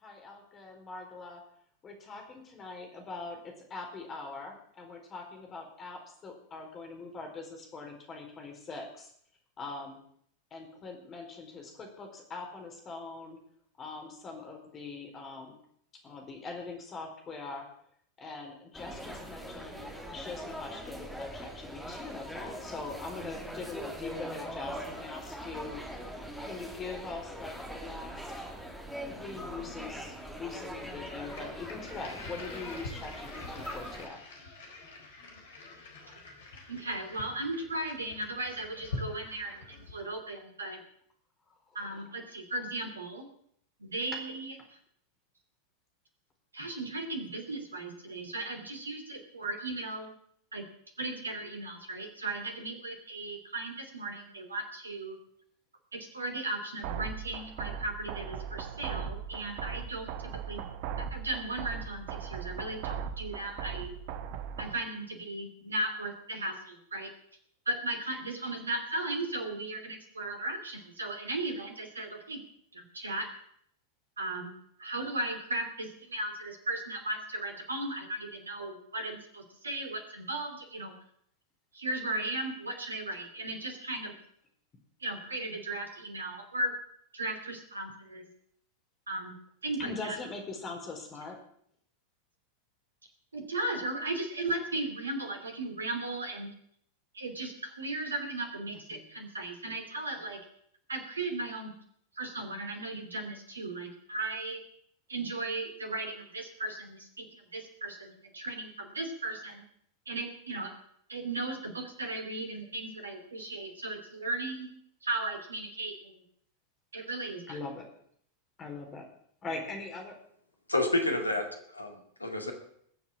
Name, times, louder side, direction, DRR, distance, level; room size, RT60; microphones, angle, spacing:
voice 1, 0.0-1.4 1.8-3.4 3.7-9.1 9.6-10.0 10.5-13.4 13.8-15.5 16.0-17.7 18.2-25.8 26.4-28.4 29.0-34.2 89.8-91.4 98.9-99.0 117.5-117.9 118.6-119.0 119.4-120.2, left 3 dB, 25° left, 3 dB, 4.3 m, -42 dB
sound 1, 18.7-34.1, equal, ahead, 2.8 m, -42 dB
sound 2, 30.8-40.1, left 3 dB, 60° left, 4.0 m, -45 dB
voice 2, 36.7-40.8 41.7-43.3 43.8-44.8 46.5-50.1 50.5-50.6 51.0-55.2 55.9-60.6 61.0-63.9 64.6-67.1 67.7-72.4 72.7-73.3 74.2-74.5 74.8-80.9 81.7-84.1 85.0-86.7 87.1-88.3 89.1-89.3 89.6-90.2 93.3-96.5 97.1-100.4 100.9-101.7 102.1-104.6 105.1-109.6 110.1-110.7 111.1-114.7 115.0-116.2 116.9-117.6, right 2 dB, 75° right, 5 dB, 2.9 m, -36 dB
sound 3, 56.8-64.8, right 8 dB, 45° right, 1.1 m, -38 dB
voice 3, 120.7-122.5, left 2 dB, 85° left, 5 dB, 2.1 m, -29 dB
20.5 x 7.3 x 7.3 m, 0.68 s
figure-of-eight pair, 90°, 0 cm